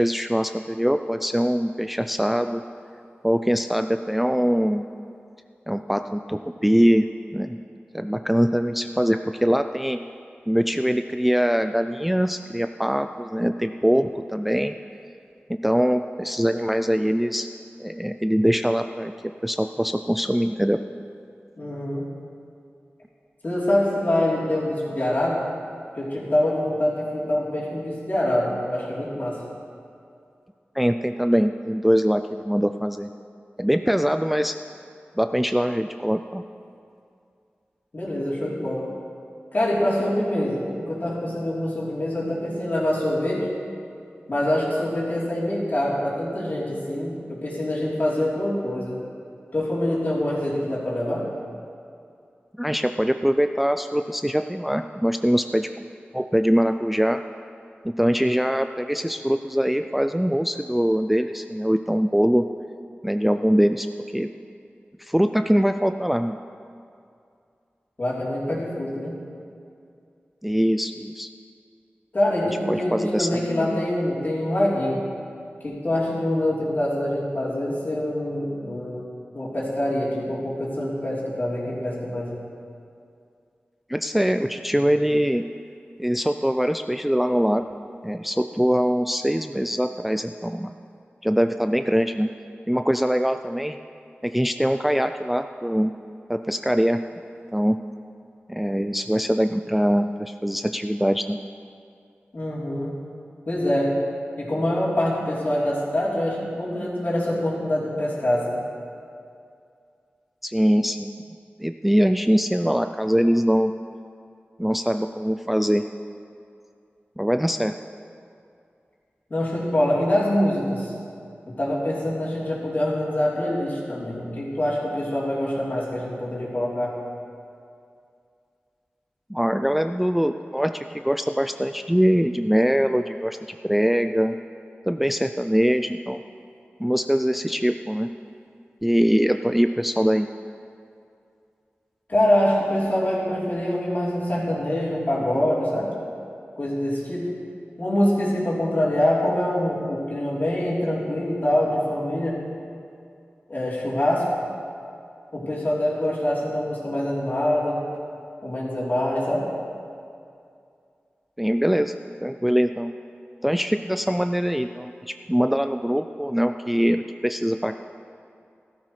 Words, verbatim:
esse churrasco anterior, pode ser um peixe assado, ou quem sabe até um, é um pato no tucupi, né? É bacana também de se fazer, porque lá tem, o meu tio ele cria galinhas, cria patos, né? Tem porco também, então esses animais aí, eles, é, ele deixa lá para que o pessoal possa consumir, entendeu? Hum. Você sabe se lá ele tem um bicho de arado? Porque eu tipo, tava com vontade de fritar um peixe com bicho de arado, eu acho muito massa. Tem, tem também, tem dois lá que ele mandou fazer. É bem pesado, mas dá pra gente dar um jeito de colocar. Beleza, show de bola. Cara, e pra sobremesa? Quando eu tava pensando em alguma sobremesa, eu até pensei em levar sorvete, mas acho que sorvete ia sair bem caro pra tanta gente assim. Eu pensei na gente fazer alguma coisa. Tua família tem alguma receita que dá pra levar? Ah, já pode aproveitar as frutas que já tem lá. Nós temos pé de coco, pé de maracujá. Então a gente já pega esses frutos aí e faz um mousse do, deles, né? Ou então um bolo, né, de algum deles, porque fruta que não vai faltar lá. Né? Lá também pega fruta, né? Isso, isso. Cara, a gente pode fazer dessa também que lá tem um, tem um laguinho. O que, que tu acha de uma utilização da gente fazer ser um, um, uma pescaria, tipo uma competição de pesca para ver quem pesca mais? Pode ser, o titio ele. Ele soltou vários peixes lá no lago. É, ele soltou há uns seis meses atrás, então já deve estar bem grande, né? E uma coisa legal também é que a gente tem um caiaque lá para pescaria. Então, é, isso vai ser legal para fazer essa atividade, né? Uhum. Pois é. E como a maior parte do pessoal é da cidade, eu acho que poucos já tiveram essa oportunidade de pescar, sabe? Sim, sim. E, e a gente ensina lá, caso eles não. não saiba como fazer. Mas vai dar certo. Não, show de bola. E das músicas? Eu tava pensando na gente já poder organizar a playlist também. O que, que tu acha que o pessoal vai gostar mais que a gente poderia colocar? A galera do, do norte aqui gosta bastante de, de melody, gosta de brega, também sertanejo, então músicas desse tipo, né? E, e o pessoal daí? Cara, acho que o pessoal vai preferir ouvir mais um sertanejo, um pagode, sabe? Coisa desse tipo. Uma música assim pra contrariar, como é um, um clima bem tranquilo e tal, de família, é, churrasco, o pessoal deve gostar assim de uma música mais animada, com menos mais, sabe? Sim, beleza, tranquilo então. Então a gente fica dessa maneira aí, então a gente manda lá no grupo, né, o que, o que precisa para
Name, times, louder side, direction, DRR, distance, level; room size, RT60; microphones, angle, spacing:
voice 1, 0.0-2.6 3.2-4.8 5.7-7.0 7.3-7.6 7.9-10.0 10.5-14.7 15.5-17.5 17.8-19.1 19.4-20.8 30.8-33.1 33.6-34.5 35.2-36.4 52.6-55.8 56.1-57.2 57.8-62.4 63.0-63.9 64.1-64.3 65.0-66.4 70.4-71.3 72.4-73.8 83.9-85.4 86.0-87.6 88.0-90.7 91.2-92.3 92.7-93.8 94.2-95.9 96.3-97.0 97.5-97.8 98.5-101.4 110.4-111.2 111.6-113.7 114.6-115.8 117.2-117.7 129.3-134.3 134.9-136.2 136.8-138.1 138.8-140.3 161.4-161.9 162.2-162.9 163.4-164.9 165.3-167.8, equal, 5° right, 7 dB, 0.3 m, -22 dB
voice 2, 21.6-22.0 23.4-25.4 26.0-29.4 37.9-38.9 39.5-43.5 44.3-49.0 49.5-51.3 68.0-69.2 72.1-75.0 75.6-79.0 79.3-82.3 102.3-103.0 103.5-103.9 104.4-108.6 119.3-120.9 121.5-127.0 142.1-145.9 146.6-147.3 147.8-152.4 153.5-154.3 155.3-157.8 158.4-159.5, left 1 dB, 50° left, -7 dB, 3.4 m, -25 dB
15.5 x 13.5 x 3.2 m, 2.4 s
wide cardioid pair, 85°, 4 cm